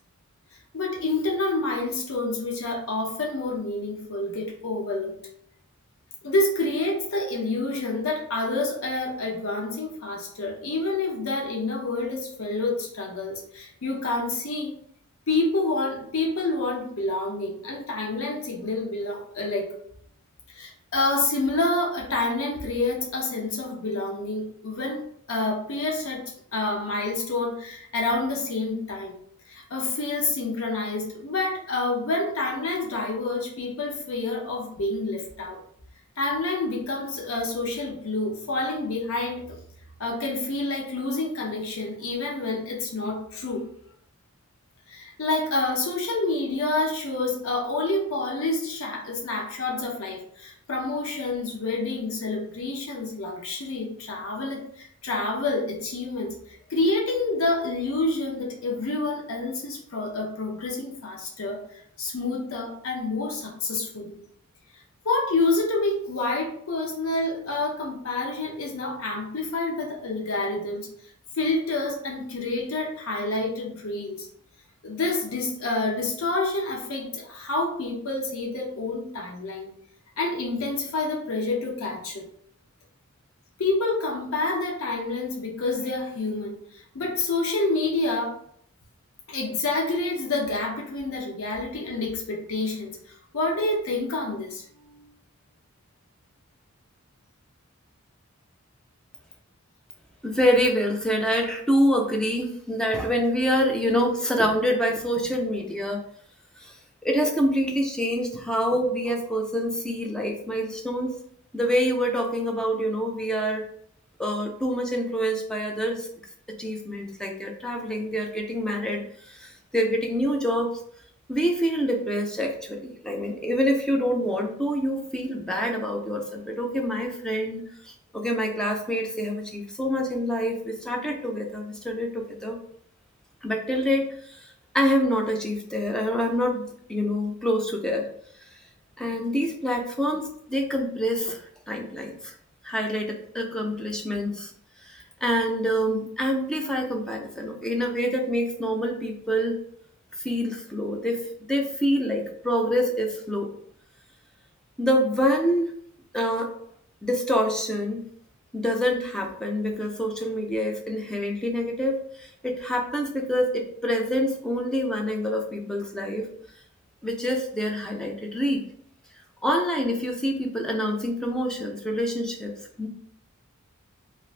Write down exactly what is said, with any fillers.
But internal milestones, which are often more meaningful, get overlooked. This creates the illusion that others are advancing faster, even if their inner world is filled with struggles. You can see people want people want belonging, and timeline signal belong uh, like a similar timeline creates a sense of belonging when uh, peers set a milestone around the same time. Uh, feels synchronized, but uh, when timelines diverge, people fear of being left out. Timeline becomes a social glue. Falling behind uh, can feel like losing connection, even when it's not true. Like uh, social media shows uh, only polished sha- snapshots of life, promotions, weddings, celebrations, luxury, travel, travel, achievements, creating the illusion that everyone else is pro- uh, progressing faster, smoother, and more successful. What used to be quite personal uh, comparison is now amplified by the algorithms, filters, and curated highlighted reels. This dis- uh, distortion affects how people see their own timeline and intensify the pressure to catch up. People compare their timelines because they are human, but social media exaggerates the gap between the reality and expectations. What do you think on this? Very well said. I too agree that when we are, you know, surrounded by social media, it has completely changed how we as persons see life milestones. The way you were talking about, you know, we are uh, too much influenced by others' achievements, like they're traveling, they're getting married, they're getting new jobs. We feel depressed actually. I mean, even if you don't want to, you feel bad about yourself. But okay, my friend, okay, my classmates, they have achieved so much in life. We started together, we studied together, but till date I have not achieved there. I- I'm not, you know, close to there. And these platforms, they compress timelines, highlight accomplishments, and um, amplify comparison, okay, in a way that makes normal people feel slow. They, f- they feel like progress is slow. The one uh, distortion doesn't happen because social media is inherently negative. It happens because it presents only one angle of people's life, which is their highlighted reel. Online, if you see people announcing promotions, relationships,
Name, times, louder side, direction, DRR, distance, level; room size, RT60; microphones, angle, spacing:
voice 1, 0.7-5.2 6.2-14.7 15.3-19.7 20.5-25.0 25.3-26.2 26.5-29.2 29.5-35.6 36.2-39.6 40.0-43.6 44.9-64.2 65.0-70.9 71.4-74.3 74.8-79.7 80.2-82.2 83.6-88.3 89.3-95.1, left 2 dB, 65° left, -1 dB, 0.6 m, -28 dB
voice 2, 100.2-106.0 106.6-106.7 107.0-111.2 111.5-113.6 114.2-116.1 116.6-120.7 121.3-132.6 133.4-134.5 134.7-138.1 139.0-142.3 142.6-144.5 144.8-149.6 150.2-151.2 151.5-153.5 154.8-155.7 156.1-156.5 157.0-158.1 158.5-166.3 167.0-168.6 169.4-172.5 172.8-172.9, equal, 5° left, 1 dB, 0.4 m, -26 dB
2.5 x 2.5 x 3.1 m, 0.65 s
head